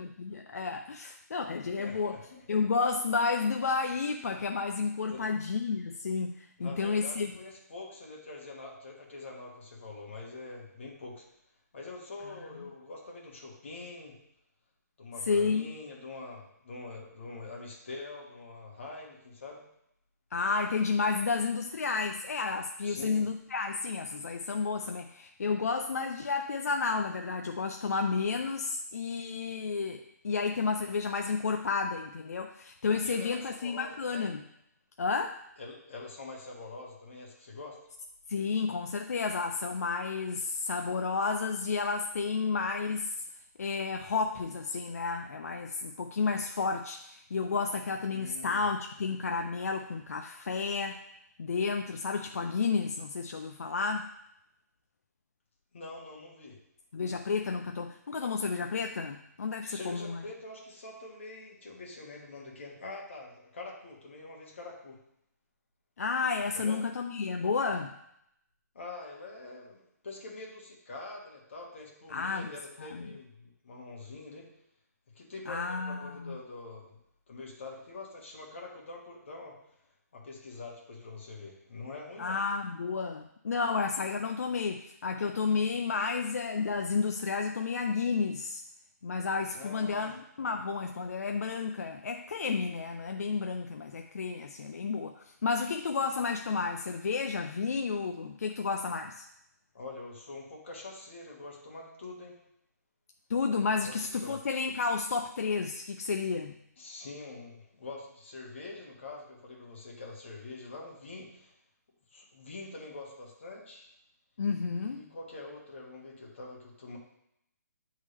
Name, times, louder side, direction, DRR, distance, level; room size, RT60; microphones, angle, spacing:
voice 1, 0.0-2.1 2.5-7.3 15.3-15.7 20.3-34.4 35.0-35.4 38.3-43.1 43.6-51.0 51.4-54.1 56.9-60.2 66.0-68.0 72.1-72.5 73.0-73.1 75.5-76.4 82.2-88.6 89.0-90.1 90.4-99.2 103.3-106.6 114.4-115.0, left 4 dB, 60° left, 4 dB, 0.4 m, -31 dB
voice 2, 1.6-2.4 5.1-5.2 6.6-11.2 11.7-14.2 15.0-19.6 22.8-23.3 33.0-34.3 35.6-37.8 48.1-48.6 55.7-56.6 59.6-65.0 66.5-66.8 68.7-74.5 75.1-76.9 77.3-79.6 80.1-82.4 89.5-90.1 99.7-102.4 103.8-104.4 106.8-111.5 112.1-113.9 114.7-117.0, left 3 dB, 45° left, -2 dB, 1.5 m, -45 dB
8.4 x 3.7 x 3.3 m, 0.77 s
hypercardioid pair, 175°, 9 cm